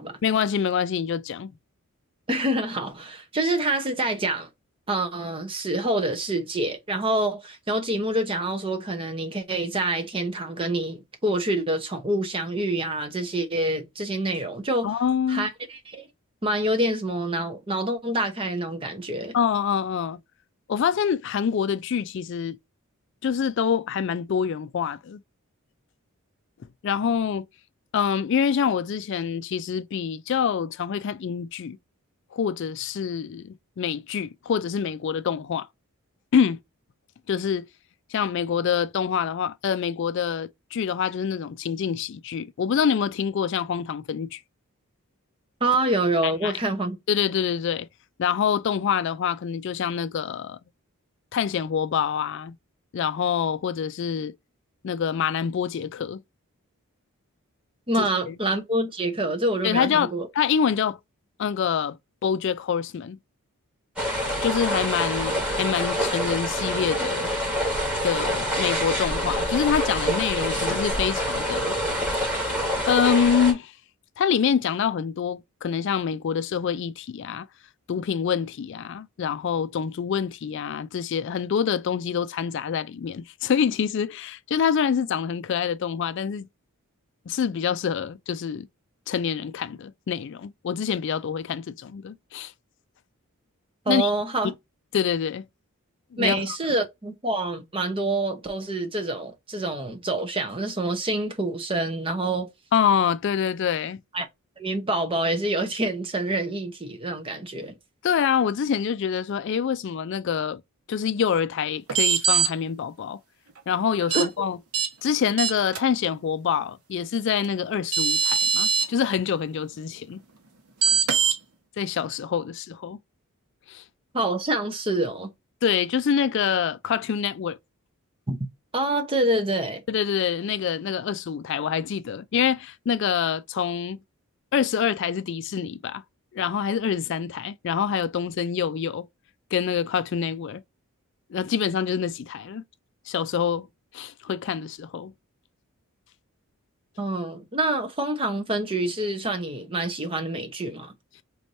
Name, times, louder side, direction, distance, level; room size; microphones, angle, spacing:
voice 1, 0.2-1.5 14.8-15.5 19.3-20.2 20.7-22.6 23.2-25.2 26.8-27.5 27.9-31.8 32.3-35.7 36.3-36.6 37.3-37.7 38.1-44.4 46.2-46.5 47.1-47.9 48.2-50.6 51.3-52.6 52.9-54.3 54.8-56.2 58.0-58.3 59.6-61.0 61.4-62.0 62.2-63.2 64.4-67.3 68.0-72.2 72.9-73.7 74.2-77.5 77.9-86.5 87.3-88.7 89.1-92.5 93.9-94.1 94.9-95.4 96.1-96.4 102.7-104.0 108.0-110.6 110.9-113.2 113.7-114.6 115.0-120.2 121.8-123.0 123.7-123.8 125.6-127.6 129.9-134.0 134.5-136.0 136.3-139.1 139.5-140.6 141.3-142.6 143.1-143.7 143.9-145.1, left 7 dB, 55° left, 0.3 m, -26 dB
voice 2, 2.3-4.5 4.9-14.9 15.3-16.1 16.4-19.3 45.6-47.0 57.9-60.3 93.9-94.5 96.2-102.5 104.1-104.3 104.6-107.8 114.1-114.3 124.1-125.3 128.3-128.4 128.7-129.8 147.0-150.9, right 1 dB, 25° right, 0.8 m, -26 dB
sound 1, 64.0-73.5, equal, 5° right, 1.9 m, -26 dB
sound 2, 111.9-112.5 114.1-114.2 114.7-114.9 115.4-115.8 117.4-117.5 117.9-118.9 120.8-121.4, right 6 dB, 75° right, 1.2 m, -21 dB
4.2 x 3.2 x 2.6 m
head